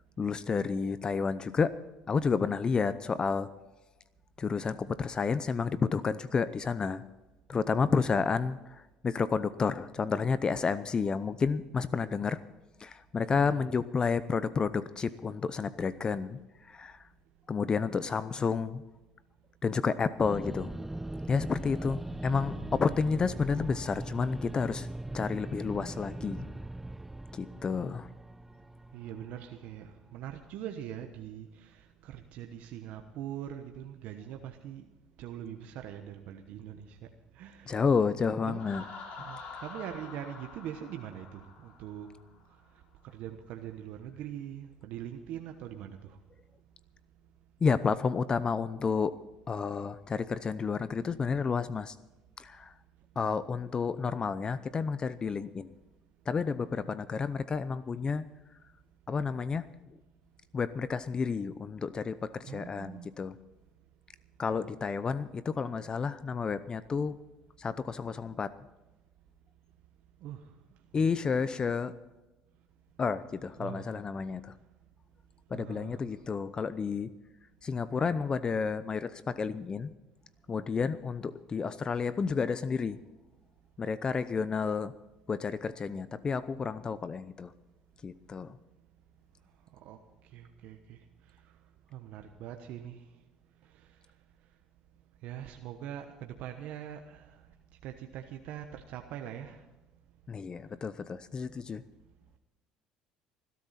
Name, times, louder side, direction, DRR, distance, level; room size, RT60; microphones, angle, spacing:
voice 1, 0.2-1.7 2.1-3.5 4.4-7.0 7.5-12.4 12.8-16.4 16.7-17.0 17.5-18.8 19.6-20.7 21.3-24.9 25.1-26.5 27.3-28.1 37.7-38.8 47.6-49.1 49.5-51.9 52.4-52.7 53.2-55.7 56.3-58.3 59.1-59.7 60.5-63.3 64.4-67.2 67.6-68.5 70.9-71.9 73.0-74.5 75.5-77.1 77.6-79.9 80.5-83.0 83.8-84.9 85.3-87.5 88.0-88.5 100.3-101.8, left 5 dB, 35° left, 15 dB, 0.7 m, -30 dB
voice 2, 13.3-13.7 22.2-22.7 28.9-34.9 35.2-37.1 37.3-37.7 38.4-38.7 39.2-42.1 43.1-46.2 62.4-63.1 65.7-65.8 70.2-70.4 71.0-71.1 73.6-73.9 75.5-76.1 89.8-90.0 90.3-91.0 91.9-93.0 95.2-97.4 97.8-99.6, right 10 dB, 70° right, 5 dB, 1.2 m, -42 dB
the bear, 20.2-29.7, right 1 dB, 10° right, 0.4 m, -40 dB
Laughter, 38.6-42.3, left 4 dB, 65° left, 4.2 m, -46 dB
20.5 x 12.5 x 4.3 m, 1.1 s
supercardioid pair, 80°, 3 cm